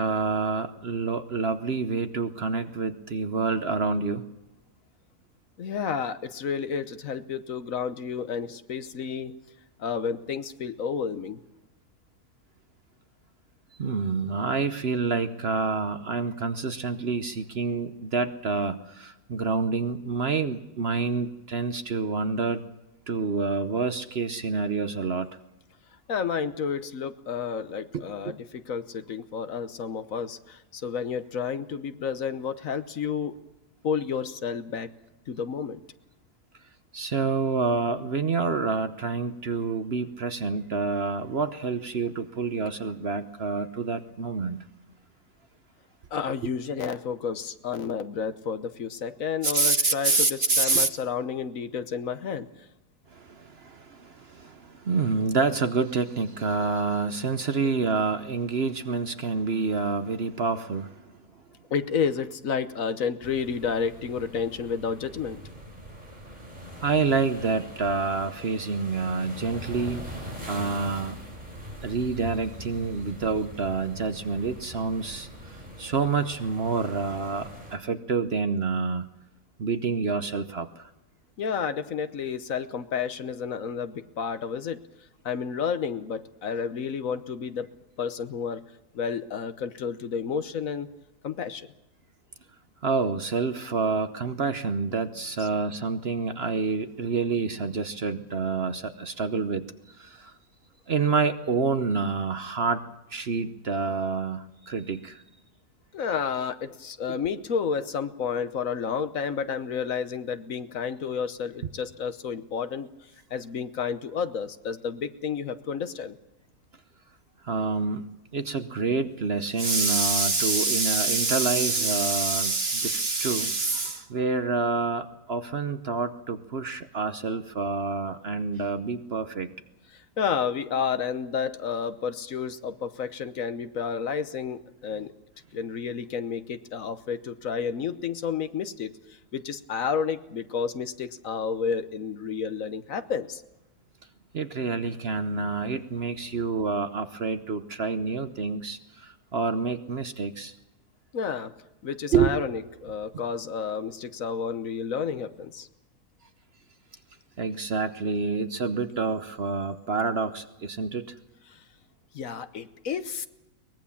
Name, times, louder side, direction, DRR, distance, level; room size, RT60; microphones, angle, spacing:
voice 1, 0.0-4.2 13.8-22.6 23.1-25.3 27.9-28.0 36.9-44.6 49.4-50.9 53.1-61.1 66.8-70.1 70.5-71.2 71.8-79.1 79.6-80.9 92.8-99.7 100.0-100.3 100.9-105.2 107.1-107.2 117.4-118.1 118.3-129.5 144.3-150.5 152.1-152.3 157.4-161.1, right 4 dB, 45° right, 10 dB, 1.0 m, -27 dB
voice 2, 5.6-9.4 9.8-11.4 26.1-33.3 33.8-34.9 35.3-35.8 46.1-52.7 61.7-65.4 81.4-84.8 85.2-87.7 88.0-88.7 88.9-90.9 91.2-91.7 95.4-95.5 105.9-116.2 129.9-135.1 135.5-143.4 151.1-151.5 151.8-155.7 161.5-161.6 162.1-163.3, left 6 dB, 60° left, 11 dB, 1.3 m, -31 dB
sound 1, 63.2-77.8, equal, 25° right, 4.5 m, -42 dB
23.0 x 20.0 x 7.1 m, 0.95 s
omnidirectional pair, 1.6 m